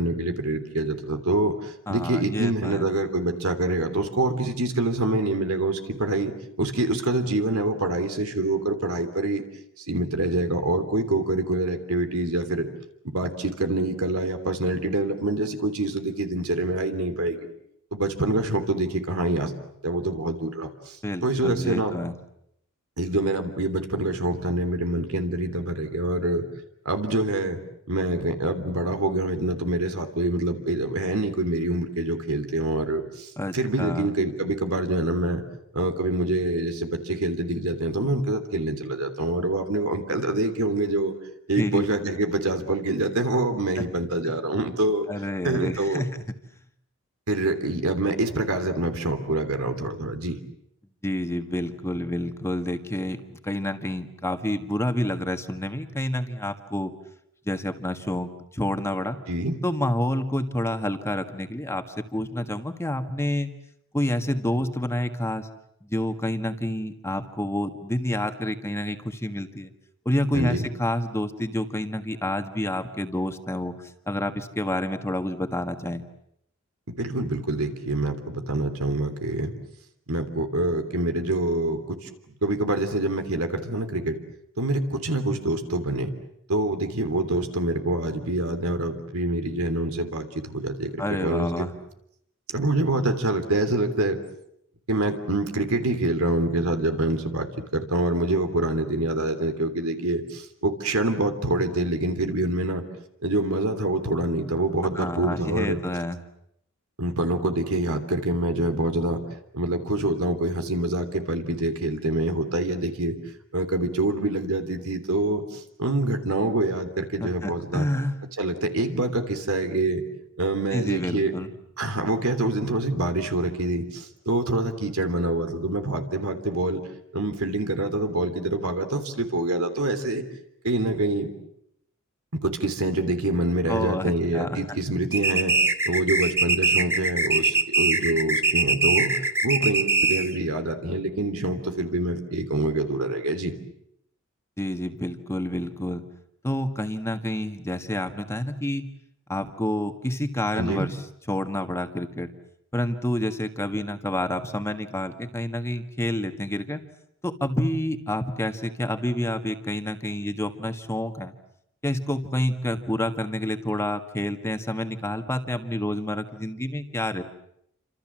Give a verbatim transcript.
के लिए प्रेरित किया जाता था। तो देखिए हाँ, इतनी ये तो मेहनत है। अगर कोई बच्चा करेगा तो उसको और किसी चीज़ के लिए समय नहीं मिलेगा। उसकी पढ़ाई उसकी उसका जो जीवन है वो पढ़ाई से शुरू होकर पढ़ाई पर ही सीमित रह जाएगा और कोई को-करिकुलर एक्टिविटीज़ या फिर बातचीत करने की कला या पर्सनैलिटी डेवलपमेंट जैसी कोई चीज़ तो देखिए दिनचर्या में आ ही नहीं पाएगी। तो बचपन का शौक तो देखिए कहाँ ही आ सकता है, वो तो बहुत दूर रहा। तो इस वज़ह बिल्कुल, से ये ना तो है। एक जो मेरा ये बचपन का शौक था ना मेरे मन के अंदर ही दबा रह गया और अब जो है मैं कहीं अब बड़ा हो गया हूँ इतना तो मेरे साथ कोई मतलब ए, है नहीं कोई मेरी उम्र के जो खेलते हों और फिर भी अच्छा। लेकिन कभी कभी कभार जो है ना मैं अ, कभी मुझे जैसे बच्चे खेलते दिख जाते हैं तो मैं उनके साथ खेलने चला जाता हूँ और वो आपने वो अंकल तो देखे होंगे जो एक बॉल का करके पचास बॉल खेल जाते हैं वो मैं ही बनता जा रहा हूँ तो अरे, अरे! तो फिर अब मैं इस प्रकार से अपना शौक पूरा कर रहा हूँ थोड़ा थोड़ा जी। जी, जी। बिल्कुल, बिल्कुल। देखिए, कहीं न कहीं काफ़ी बुरा भी लग रहा है सुनने में, कहीं न कहीं आपको जैसे अपना शौक छोड़ना पड़ा। जी। तो माहौल को थोड़ा हल्का रखने के लिए आपसे पूछना चाहूँगा कि आपने कोई ऐसे दोस्त बनाए ख़ास, जो कहीं न कहीं आपको वो दिन याद करके कहीं न कहीं खुशी मिलती है? और या कोई हाँ जी। ऐसे ख़ास दोस्ती जो कहीं न कहीं आज भी आपके दोस्त हैं वो? अगर आप इसके बारे में थोड़ा कुछ बताना चाहें। बिल्कुल, बिल्कुल। देखिए, मैं आपको बताना चाहूँगा कि मैं आपको अ, कि मेरे जो कुछ कभी-कभार जैसे जब मैं खेला करता था ना क्रिकेट, तो मेरे कुछ ना कुछ दोस्त तो बने। तो देखिए, वो दोस्त तो मेरे को आज भी याद हैं और अब भी मेरी जो है ना उनसे बातचीत हो जाती है क्रिकेट अरे वालों वाह, से। वाह! और मुझे बहुत अच्छा लगता है, ऐसा लगता है कि मैं उम, क्रिकेट ही खेल रहा हूँ उनके साथ जब मैं उनसे बातचीत करता हूँ और मुझे वो पुराने दिन याद आ जाते हैं क्योंकि देखिए, वो क्षण बहुत थोड़े थे लेकिन फिर भी उनमें ना जो मज़ा था वो थोड़ा नहीं था, वो बहुत भरपूर हाँ, था ये और तो है। उन पलों को देखिए याद करके मैं जो है बहुत ज़्यादा मतलब खुश होता हूँ, कोई हँसी मज़ाक के पल भी थे खेलते में, होता ही है देखिए अ, कभी चोट भी लग जाती थी, तो उन घटनाओं को याद करके जो है बहुत ज़्यादा अच्छा लगता है। एक बार का किस्सा है कि अ, जी, मैं जी, देखिए बिल्कुल। वो क्या था उस दिन थोड़ा-सी बारिश हो रखी थी, तो थोड़ा-सा कीचड़ बना हुआ था, तो मैं भागते-भागते बॉल उम, फील्डिंग कर रहा था, तो बॉल की तरफ भागा तो स्लिप हो गया था। तो ऐसे कहीं न कहीं कुछ किस्से हैं जो देखिए मन में रह ओह! जाते हैं, ये अच्छा। अतीत की स्मृतियाँ हैं, तो वो जो बचपन का शौक है उस अ, जो उसकी हैं तो वो कहीं न कहीं अभी भी याद आती हैं, लेकिन शौक तो फिर भी मैं यही कहूँगा कि अधूरा रह गया। जी। जी, जी। बिल्कुल, बिल्कुल। तो कहीं न कहीं जैसे आपने बताया ना कि आपको किसी हाँ जी। कारणवश छोड़ना पड़ा क्रिकेट, परंतु जैसे कभी ना कभार आप समय निकाल के कहीं न कहीं खेल लेते हैं क्रिकेट। तो अभी आप कैसे क्या अभी भी आप ये कहीं न कहीं ये जो अपना शौक है, क्या इसको कहीं क पूरा करने के लिए थोड़ा खेलते हैं, समय निकाल पाते हैं अपनी रोज़मर्रा की ज़िंदगी में? क्या रहता है?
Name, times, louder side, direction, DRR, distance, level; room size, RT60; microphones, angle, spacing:
voice 1, 0.0-9.4 9.8-12.7 13.0-17.5 17.9-19.5 19.8-21.9 23.0-26.5 26.8-27.6 27.9-35.4 35.7-41.1 41.5-45.1 45.4-46.0 47.3-50.4 59.3-59.6 70.3-70.7 76.9-79.5 80.1-82.1 82.4-84.2 84.6-86.1 86.5-91.5 92.5-94.2 94.9-102.8 103.2-105.8 107.0-109.2 109.5-113.2 113.5-117.9 118.4-120.0 120.4-121.3 121.8-126.8 127.1-130.2 130.6-131.3 132.3-135.5 135.8-139.1 139.4-143.5 150.5-150.9, right 2 dB, 90° right, 8 dB, 3.3 m, -26 dB
voice 2, 1.9-2.9 21.0-22.1 33.4-34.1 41.6-41.8 43.8-43.9 44.2-44.3 45.1-46.2 51.0-56.9 57.4-59.2 59.6-63.5 63.9-65.5 65.8-69.7 70.0-76.0 91.0-91.7 104.9-106.2 117.2-118.2 120.7-121.5 133.7-134.6 144.6-146.0 146.4-148.9 149.3-151.0 151.3-152.3 152.7-156.8 157.2-161.3 161.8-167.2, left 1 dB, 15° left, 7 dB, 1.7 m, -28 dB
sound 1, 135.1-140.4, right 3 dB, 10° right, 1.2 m, -22 dB
28.5 x 26.5 x 7.5 m, 0.75 s
head